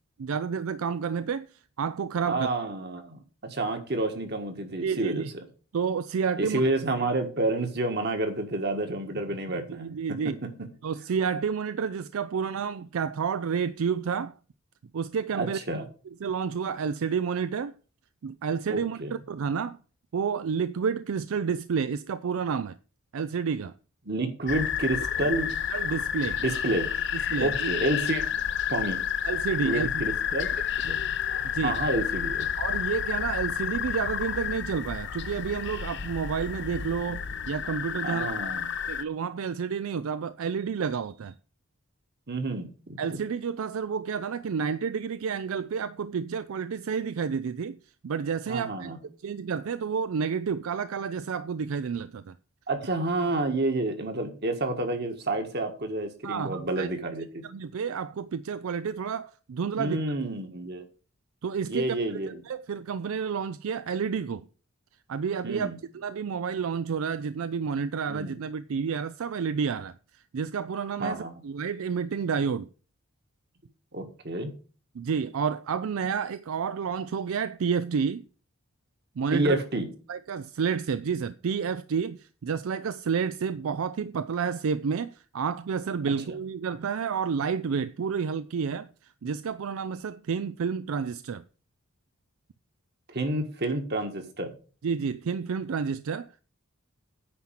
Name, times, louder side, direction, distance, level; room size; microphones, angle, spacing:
voice 1, 0.2-2.5 4.8-5.3 5.7-6.6 9.5-10.4 10.8-14.3 14.9-15.6 16.2-17.7 18.2-19.8 20.1-22.8 23.1-23.7 25.2-25.3 25.7-26.4 27.1-27.8 29.2-30.2 31.4-31.8 32.6-38.3 38.9-41.3 43.0-47.8 48.0-52.4 56.2-56.9 57.4-60.0 61.4-62.0 62.2-64.5 65.1-72.7 74.9-78.2 79.2-79.6 80.1-91.4 94.8-96.4, right 6 dB, 75° right, 0.4 m, -30 dB
voice 2, 2.2-5.2 6.4-9.9 15.4-15.8 18.7-19.1 24.0-25.5 26.4-26.9 27.4-28.2 28.7-29.0 29.6-30.5 30.8-31.0 31.6-32.5 38.0-38.7 42.3-43.2 48.5-49.0 52.7-57.4 59.8-60.9 61.6-62.4 65.4-65.8 68.1-68.4 71.0-71.4 73.9-74.5 79.3-79.9 86.3-86.4 93.1-94.5, right 2 dB, 50° right, 1.7 m, -29 dB
sound 1, 24.5-39.0, left 8 dB, 50° left, 0.6 m, -30 dB
9.6 x 4.4 x 7.4 m
head